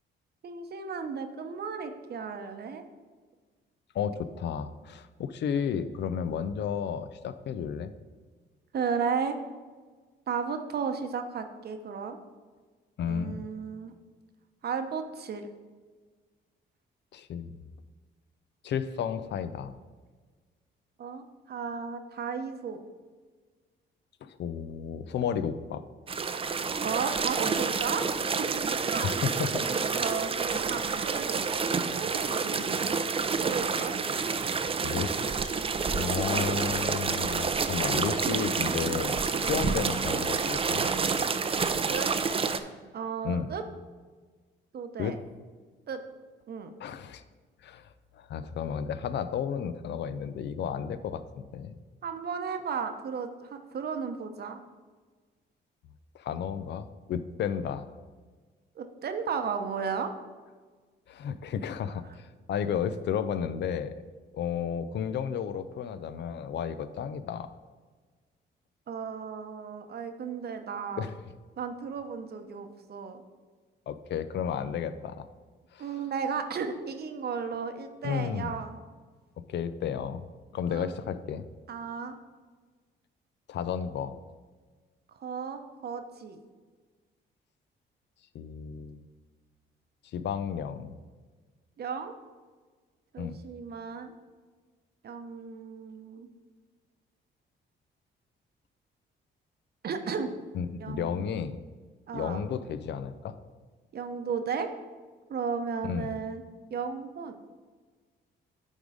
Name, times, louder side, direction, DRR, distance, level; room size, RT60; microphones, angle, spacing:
voice 1, 0.4-2.8 8.7-9.4 10.3-12.2 13.1-13.9 14.6-15.5 21.0-22.8 26.8-29.2 30.0-31.4 31.8-33.0 33.5-33.9 35.8-36.2 39.8-39.9 41.9-42.1 42.9-43.6 44.7-45.2 45.9-46.0 46.5-46.7 52.0-54.6 58.8-60.1 68.9-71.1 71.6-73.2 75.8-78.8 80.7-80.9 81.7-82.1 85.1-86.4 91.8-92.1 93.1-94.1 95.0-96.3 99.8-100.3 100.8-101.4 102.1-102.4 103.9-104.7 105.3-106.4 106.7-107.4, right 6 dB, 55° right, 7 dB, 0.8 m, -34 dB
voice 2, 3.9-7.9 13.0-13.5 17.1-17.7 18.6-19.8 24.2-25.8 29.0-29.6 34.8-35.1 35.9-40.9 43.2-43.5 45.0-45.2 46.8-47.2 47.6-51.7 56.1-57.9 61.1-64.0 64.3-67.5 71.0-71.2 73.9-75.3 75.7-76.1 78.0-78.6 79.4-80.2 80.5-81.5 83.5-84.2 88.3-89.0 90.0-91.0 93.2-93.4 100.5-101.6 102.1-103.4 105.8-106.1, left 7 dB, 60° left, 12 dB, 0.5 m, -33 dB
sound 1, 26.1-42.6, right 5 dB, 30° right, 0.5 m, -29 dB
9.9 x 3.6 x 4.9 m, 1.4 s
cardioid pair, 90°, 20 cm